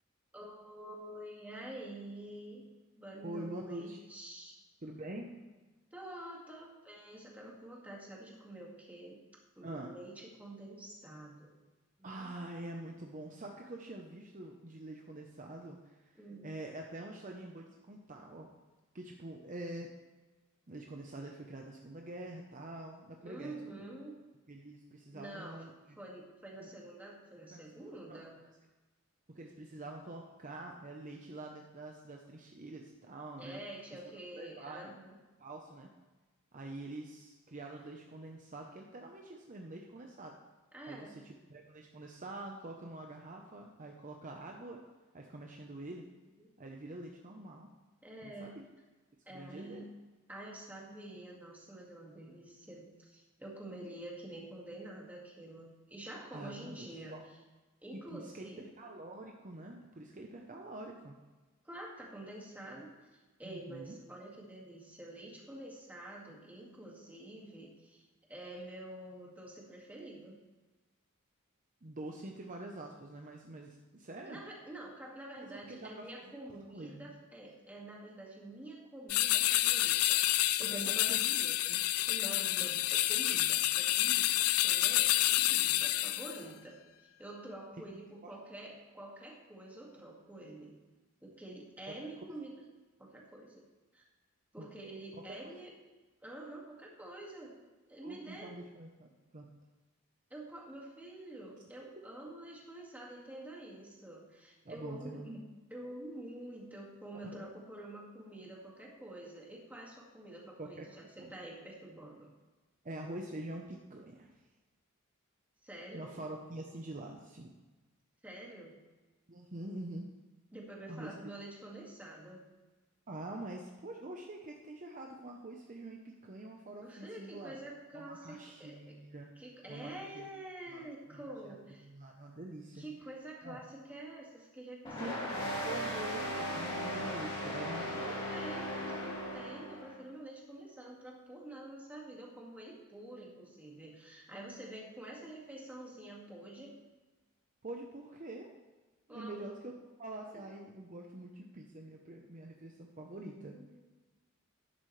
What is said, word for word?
Oi, boa Oi, boa noite. noite. Tudo bem? Tô, tô bem, só tava com vontade, sabe, de comer o quê? Um Ah, leite condensado. Hum, ai, é muito bom. Sabe o que que eu tinha visto de leite condensado? hum, É, é até uma historinha boa de se contar, ó. Que, tipo, é, leite condensado ele foi criado na Segunda Guerra e tal. Na Primeira Guerra, desculpa. uhum. Porque eles Não, precisavam. foi, foi na segunda, foi na Foi na segunda? Pronto. segunda. Porque eles precisavam colocar, né, leite lá dentro das, das trincheiras e tal, né? É, Os tinha soldados que, levarem, aham. falso, né? Aí eles criaram o leite condensado, que é literalmente isso mesmo, leite condensado. Aí Ah, você, tipo, pega o leite condensado, coloca numa garrafa, aí coloca água, aí fica mexendo ele, aí ele vira leite normal. Eu não é, sabia. Eu é, descobri um dia aí, dele. ah, eu sabia, nossa, mas é uma delícia. Eu comeria que nem condenada aquilo. E já como Ah, hoje em muito dia. bom. E por isso que é Inclusive, hipercalórico, né? Por isso que é hipercalórico. claro, tá condensado. Ei, mas Uhum. olha que delícia. Leite condensado, inclusive, é meu doce preferido. Doce entre várias aspas, né? Mas, mas, Na, sério? ve- não, ca- na Mas é porque verdade, dá é pra minha fazer com muita comida, coisa. é, é na verdade minha comida favorita. Porque Também dá pra fazer com doce. não, não, é comida, é comida. É comida favorita. Eu troco Tem ele por qualquer, qualquer coisa, eu troco ele. Porque ele é qualquer minha coisa. comida, qualquer coisa. Porque Qual- ele Qualquer é coisa. minha. Aham, qualquer coisa. Ele me Como comprar um dê. leite condensado. Pronto. Eu, co- meu filho, eu amo leite condensado, entenda isso. Tá Eu bom, amo, entendeu? eu amo muito. Eu como, eu troco por uma comida, qualquer coisa. E qual é a sua comida favorita, Qualquer já que você coisa. tá aí me perturbando? É arroz, feijão, picanha. E uma Sério? farofinha assim de lado, assim. Sério? Uhum, uhum. Depois vai falar Arroz, do meu feijão. leite condensado. Ah, mas, poxa, oxe, o que é que tem de errado com arroz, feijão e picanha e uma Meu farofinha filho, assim do que lado? coisa Uma clássica. É, é, macaxeira, que, uma macaxeira assim do lado, é, uma macaxeira co- frita do lado, é uma delícia. que coisa Ó, clássica é essa? Que já vi você fazer. você não come meu leite, é Não natural. tem, não tem. Eu prefiro meu leite condensado, não troco por nada nessa vida. Eu como ele puro, inclusive. Aí você vem com essa refeiçãozinha pode. Pode por quê? É melhor do que eu falar assim, ai, eu gosto muito de pizza, é minha, pre- minha refeição favorita.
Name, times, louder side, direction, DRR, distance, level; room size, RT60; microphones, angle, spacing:
voice 1, 0.3-2.7 3.0-4.6 5.9-9.2 9.6-11.5 12.0-12.4 16.2-16.5 23.2-24.2 25.1-25.6 26.0-28.3 33.4-35.1 40.7-41.2 46.4-46.5 48.0-48.6 49.3-49.9 50.3-57.2 57.8-58.6 60.1-60.6 61.6-62.9 63.4-70.4 74.2-81.2 82.1-84.3 84.6-86.8 87.2-90.8 91.2-92.7 93.0-93.6 93.9-94.1 94.5-95.7 96.2-97.6 97.9-98.5 100.3-112.3 115.6-116.1 118.2-118.8 120.5-122.4 126.8-129.0 129.4-131.9 132.7-135.3 137.8-146.8 149.1-149.5 150.3-150.4 153.2-153.8, right 1 dB, 5° right, -3 dB, 2.1 m, -48 dB
voice 2, 3.2-4.1 4.8-5.4 9.6-9.9 12.0-18.5 18.9-19.9 20.7-23.8 24.5-26.0 26.6-26.7 27.5-28.2 29.3-33.6 34.3-34.9 35.4-35.9 36.5-40.4 40.9-44.8 45.1-46.0 46.6-47.7 48.2-48.6 49.3-49.9 56.3-57.2 57.9-61.2 63.4-64.0 71.8-74.4 75.4-77.1 80.6-81.8 82.6-82.7 86.5-86.6 87.9-88.4 92.0-92.1 94.6-94.7 95.1-95.5 98.0-99.5 104.6-105.3 107.1-107.5 110.6-111.3 112.8-114.4 115.9-117.5 119.3-120.1 120.9-121.1 123.1-127.6 127.9-129.3 129.7-130.3 130.7-132.8 133.4-133.6 135.0-138.1 147.6-148.5 149.1-149.7 150.0-153.5, right 2 dB, 40° right, 1 dB, 0.8 m, -46 dB
sound 1, 79.1-86.4, left 15 dB, 75° left, 0.4 m, -29 dB
sound 2, 134.8-139.9, equal, 25° left, 2.4 m, -37 dB
12.0 x 10.0 x 3.3 m, 1.2 s
head